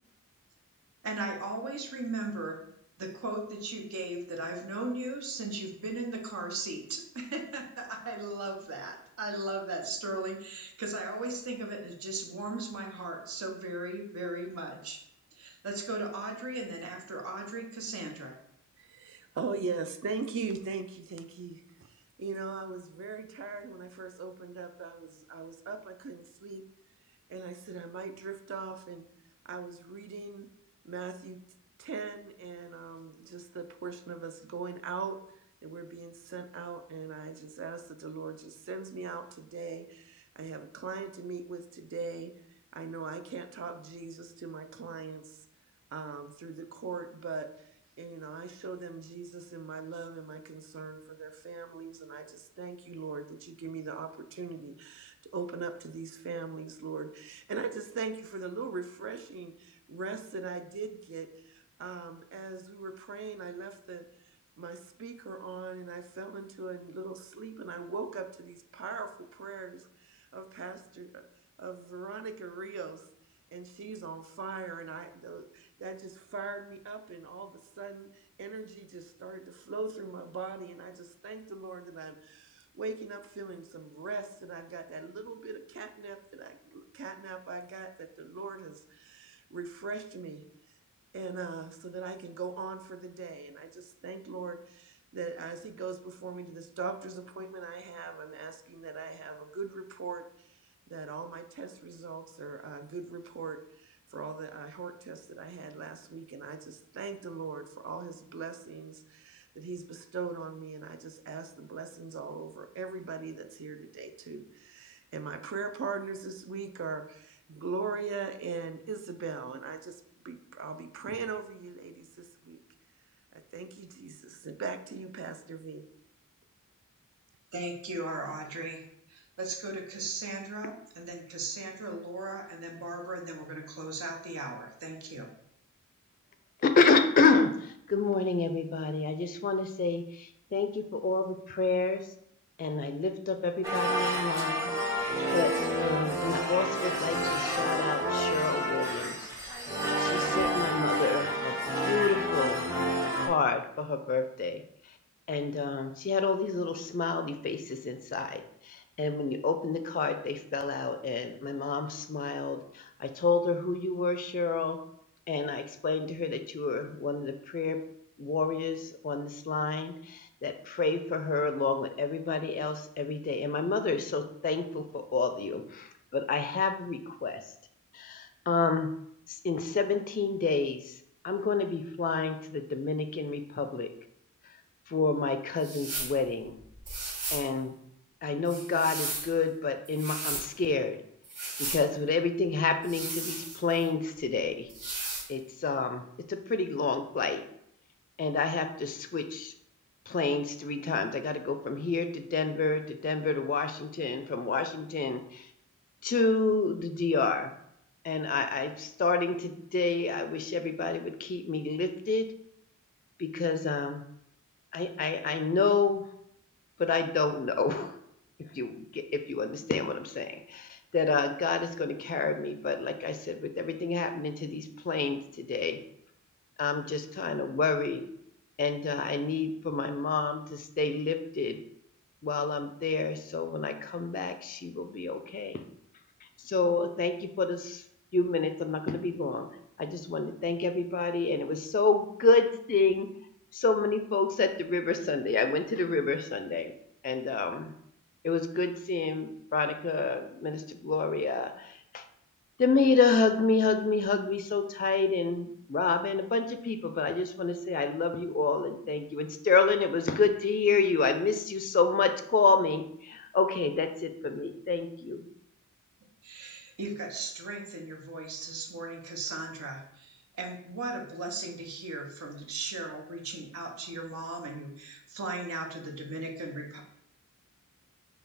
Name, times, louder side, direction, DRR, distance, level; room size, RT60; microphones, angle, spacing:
voice 1, 1.0-2.6 3.0-15.0 15.3-18.3 127.5-128.8 129.1-135.3 266.2-276.8, right 2 dB, 80° right, 3 dB, 0.8 m, -37 dB
voice 2, 18.8-21.9 22.2-26.7 27.3-29.1 29.4-30.5 30.8-31.4 31.8-35.2 35.6-42.3 42.7-45.4 45.9-47.5 48.0-64.1 64.6-71.2 71.6-73.0 73.5-90.4 91.1-100.3 100.9-122.6 123.3-125.8, right 5 dB, 60° right, 9 dB, 0.4 m, -40 dB
voice 3, 136.6-142.0 142.6-144.7 145.3-149.3 150.0-151.6 151.8-152.7 153.1-154.6 155.3-164.8 165.3-167.8 168.2-177.4 177.9-178.9 179.4-180.9 181.2-183.9 184.9-186.6 187.3-187.7 188.2-191.0 191.6-194.7 195.3-196.0 196.3-197.4 198.2-199.5 200.1-205.5 206.0-207.5 208.0-212.3 213.2-214.0 214.7-216.1 216.8-218.0 218.4-225.8 226.6-228.0 228.6-231.6 232.2-235.6 236.4-237.8 238.1-239.5 239.8-243.1 243.5-246.7 247.0-247.7 248.2-252.0 252.6-265.3, left 4 dB, 40° left, 9 dB, 0.3 m, -29 dB
sound 1, 143.6-153.3, right 1 dB, 15° right, 0.7 m, -30 dB
sound 2, 185.6-186.2 186.8-187.5 188.4-189.3 189.8-190.5 191.2-191.8 192.8-193.9 194.7-195.3, right 3 dB, 35° right, 1.8 m, -35 dB
5.6 x 2.3 x 3.9 m, 0.72 s
head